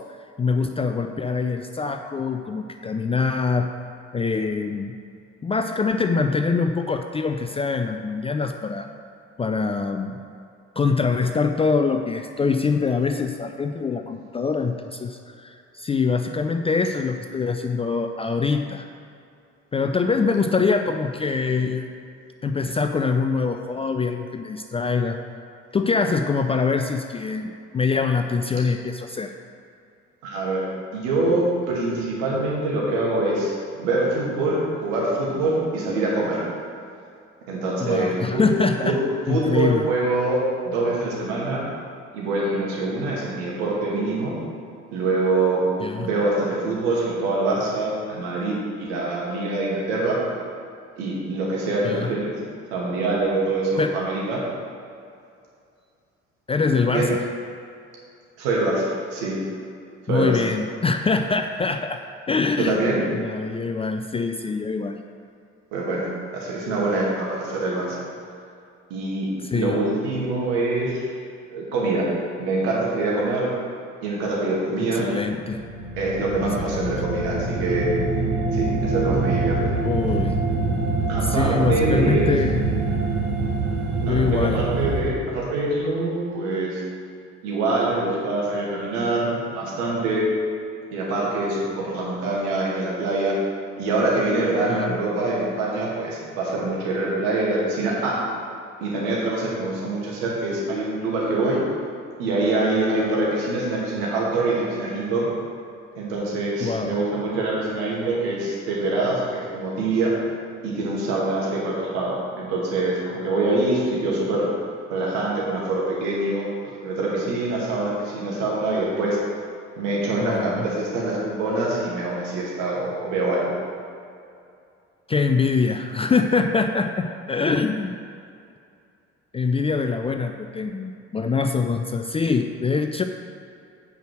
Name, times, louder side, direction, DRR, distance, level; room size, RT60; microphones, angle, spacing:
voice 1, 0.4-3.7 4.1-5.0 5.4-8.9 9.4-10.1 10.8-18.9 19.7-21.9 22.4-25.2 25.7-29.4 37.8-38.9 39.3-39.9 45.8-46.1 51.8-52.1 53.8-54.0 56.5-57.2 60.1-62.0 62.3-62.8 63.1-65.0 69.4-69.8 74.8-75.6 76.6-76.9 79.8-80.5 81.2-82.6 84.1-84.7 94.7-95.0 106.6-107.0 120.2-120.7 125.1-128.0 129.3-133.0, left 4 dB, 15° left, 6 dB, 0.4 m, -24 dB
voice 2, 30.2-36.4 37.5-38.4 38.8-38.9 39.3-40.4 40.6-41.6 42.1-44.3 44.9-45.6 46.0-50.2 51.0-52.3 52.7-54.4 56.9-57.1 58.4-59.4 60.1-60.3 62.6-63.0 65.7-68.0 68.9-71.0 71.5-72.1 72.4-73.5 74.0-75.1 76.0-77.9 78.5-79.8 81.1-82.3 84.0-86.8 87.4-90.3 90.9-93.4 93.8-98.2 98.8-101.6 102.2-105.3 106.0-110.1 110.6-114.5 114.9-116.5 116.8-119.2 119.8-123.5, right 2 dB, 65° right, -4 dB, 2.4 m, -24 dB
sound 1, 75.3-85.0, right 3 dB, 30° right, 2.2 m, -25 dB
9.1 x 4.9 x 6.3 m, 2.4 s
figure-of-eight pair, 50°, 36 cm